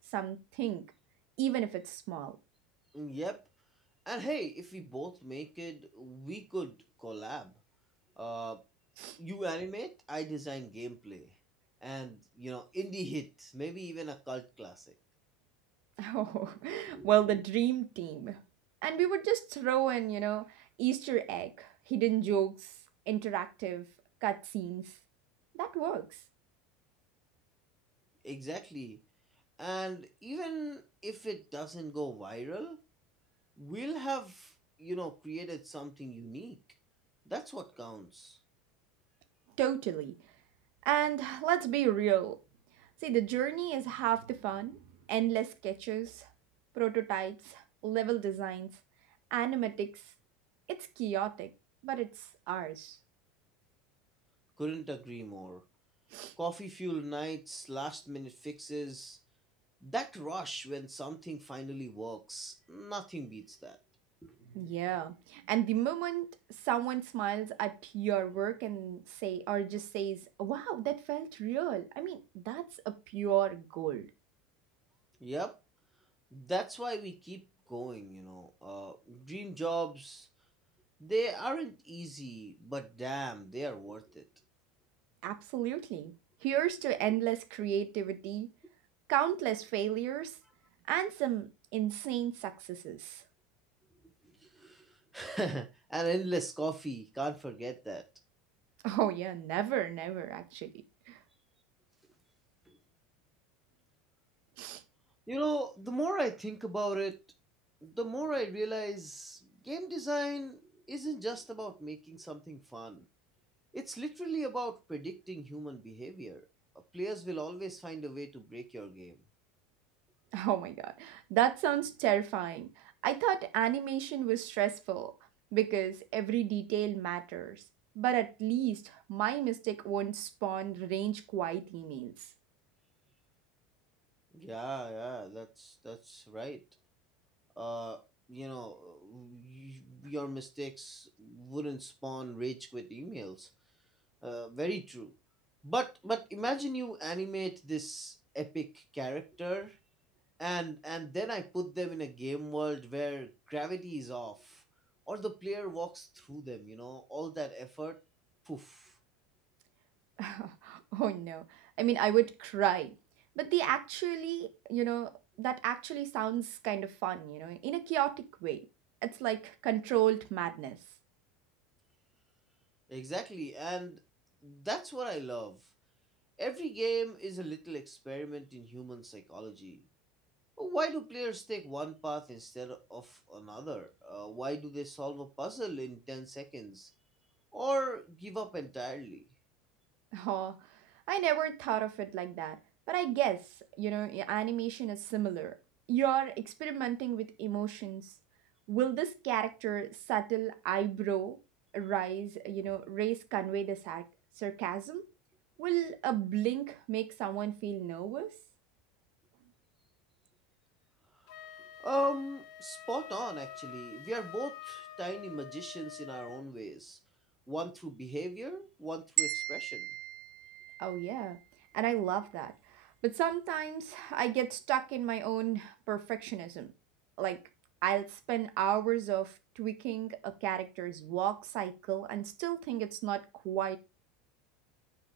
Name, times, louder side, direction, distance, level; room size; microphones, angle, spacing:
voice 1, 0.1-0.8 1.4-2.3 9.0-9.2 16.0-18.4 18.8-22.7 23.1-23.8 24.2-24.9 25.5-26.1 39.6-40.1 40.9-42.4 43.0-44.8 45.1-46.3 46.8-48.7 49.3-50.0 50.7-51.5 51.8-53.0 56.1-56.3 64.5-66.3 66.6-74.1 85.2-86.1 86.4-88.5 89.1-90.4 90.9-93.2 98.8-100.7 101.1-101.2 104.6-104.8 120.3-125.1 125.5-127.6 128.0-132.1 160.2-162.9 163.4-165.1 165.4-168.6 169.0-170.8 190.1-190.6 191.1-192.6 192.9-193.4 193.8-195.5 195.9-198.1 198.7-201.4 201.7-204.1 204.4-205.0 205.6-208.3 220.8-221.4 221.7-226.7 227.2-227.4 227.8-233.8, right 12 dB, 50° right, 1.6 m, -32 dB
voice 2, 2.9-3.4 4.1-7.5 8.2-8.6 9.2-11.3 11.8-14.9 16.9-17.1 28.2-29.0 29.6-32.8 33.6-34.5 34.8-36.6 37.3-38.4 54.6-55.6 56.4-59.2 59.8-63.8 64.2-64.3 75.2-75.6 76.3-77.4 77.7-80.3 81.0-84.2 94.4-98.0 105.3-107.2 107.8-113.0 113.7-116.4 116.9-119.2 134.3-136.6 137.6-138.0 138.3-143.5 144.2-145.1 145.6-149.8 150.4-154.6 155.1-158.0 158.5-158.9 172.9-174.0 174.4-175.6 176.4-179.8 180.6-186.9 187.5-189.2 211.8-217.0 217.5-219.9, right 2 dB, ahead, 1.0 m, -38 dB
Wind instrument woodwind instrument, 211.3-216.5, left 11 dB, 70° left, 1.4 m, -47 dB
handbell c top, 219.2-221.4, right 13 dB, 75° right, 2.3 m, -36 dB
9.7 x 5.1 x 5.1 m
supercardioid pair, 165°, 4 cm